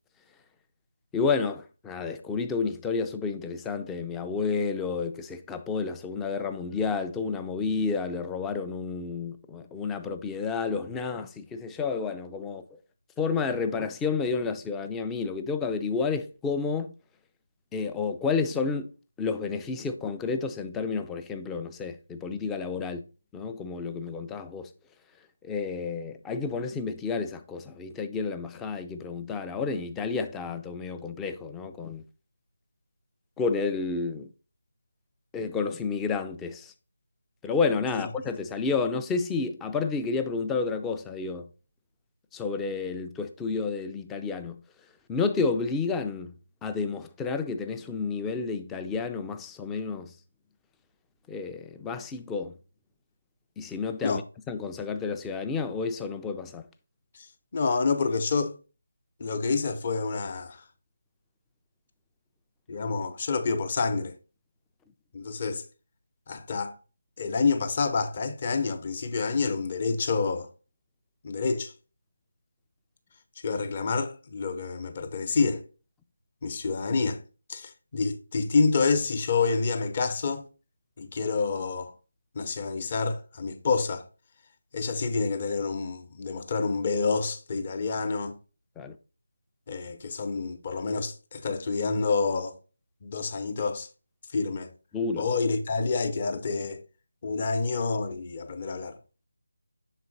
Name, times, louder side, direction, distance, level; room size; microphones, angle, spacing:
voice 1, 1.1-12.6 13.2-16.9 17.7-18.9 19.2-23.0 23.3-24.7 25.4-32.0 33.4-34.3 35.3-36.7 37.4-41.5 42.3-44.6 45.1-46.3 46.6-50.1 51.3-52.5 53.6-54.2 54.5-56.6 88.8-89.0 94.9-95.3, left 4 dB, 10° left, 0.3 m, -30 dB
voice 2, 57.5-58.6 59.2-60.6 62.7-64.1 65.1-65.6 66.3-66.8 67.2-70.5 71.2-71.7 73.4-75.6 76.4-77.2 77.5-80.4 81.0-81.9 82.3-84.1 84.7-88.3 89.7-92.6 93.0-93.9 94.3-94.7 95.2-96.8 97.2-99.0, left 4 dB, 35° left, 0.7 m, -28 dB
6.3 x 4.1 x 4.0 m
figure-of-eight pair, 160°, 0 cm